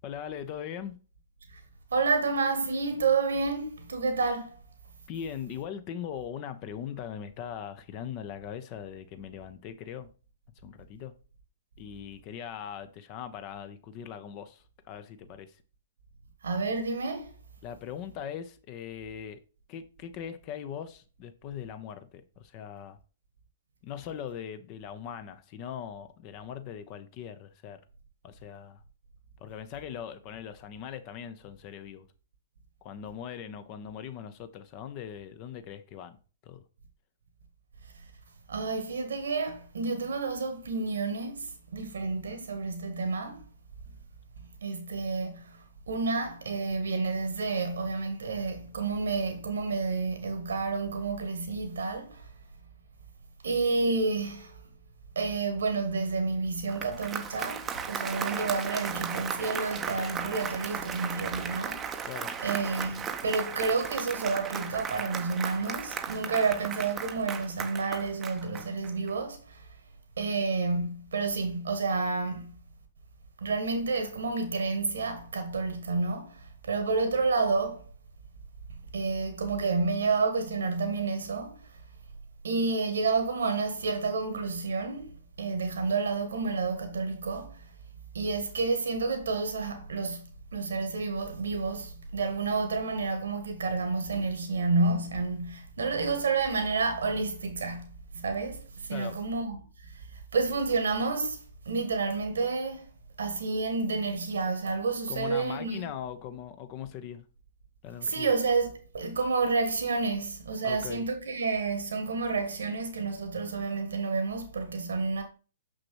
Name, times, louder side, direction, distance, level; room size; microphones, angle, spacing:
voice 1, 0.0-1.0 5.1-10.1 10.6-11.1 11.8-15.6 17.6-19.4 19.7-23.0 23.8-27.8 28.2-28.8 29.4-32.1 32.8-36.2 36.4-36.6 62.0-62.3 98.9-99.2 105.1-107.2 107.8-108.3 110.6-111.1, left 9 dB, 35° left, 0.7 m, -40 dB
voice 2, 1.9-4.6 16.4-17.3 38.5-43.4 44.6-52.3 53.4-54.6 55.1-62.0 62.4-69.6 70.2-72.5 73.4-77.9 78.9-81.5 82.4-85.1 85.4-87.7 88.1-90.3 90.5-102.9 103.2-105.9 108.0-115.2, right 4 dB, 65° right, 1.2 m, -30 dB
Applause, 56.5-69.1, right 7 dB, 20° right, 0.7 m, -36 dB
6.1 x 6.1 x 3.0 m
figure-of-eight pair, 115°, 0 cm